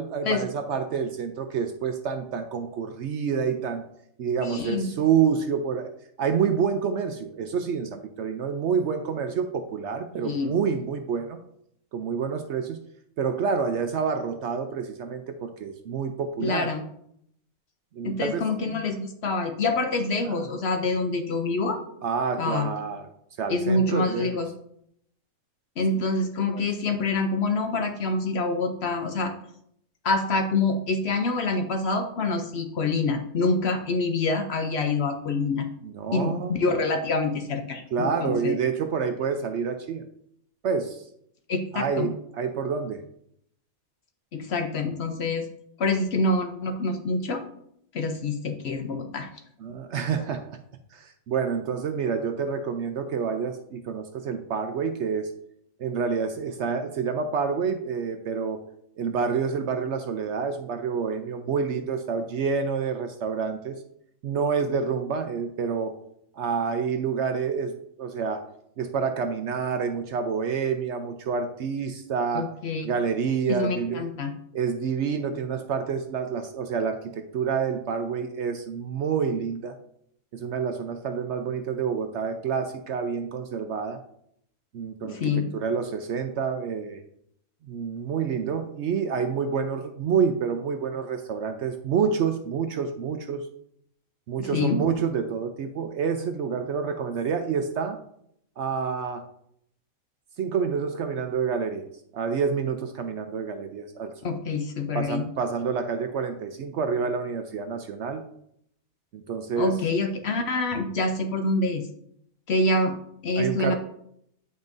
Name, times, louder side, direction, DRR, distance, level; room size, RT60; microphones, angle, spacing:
voice 1, 0.0-3.8 4.2-5.9 6.2-11.4 11.9-12.8 13.2-16.7 18.0-18.8 20.3-20.4 22.0-23.1 23.4-24.3 26.5-26.7 35.8-36.6 37.9-40.0 40.6-41.0 41.7-43.0 49.6-50.4 50.9-55.3 55.8-58.6 59.0-63.8 64.2-65.9 66.4-68.4 68.8-72.5 72.8-74.0 74.5-79.8 80.3-84.0 84.7-87.0 87.7-93.5 94.3-98.0 98.6-99.2 100.4-101.9 102.1-104.1 104.9-108.2 109.1-109.8 113.4-113.7, right 6 dB, 65° right, 8 dB, 0.7 m, -28 dB
voice 2, 4.4-4.9 10.2-10.5 16.4-16.8 18.0-21.8 22.4-22.7 23.5-24.5 25.8-29.3 30.0-35.7 36.1-38.6 41.5-42.1 44.3-45.5 45.8-47.4 47.9-49.3 72.3-72.9 73.6-74.3 85.0-85.5 94.4-94.8 104.2-105.2 109.6-111.9 112.5-113.0 113.2-113.7, left 3 dB, 55° left, 5 dB, 0.8 m, -26 dB
9.0 x 5.5 x 2.6 m, 0.71 s
omnidirectional pair, 1.5 m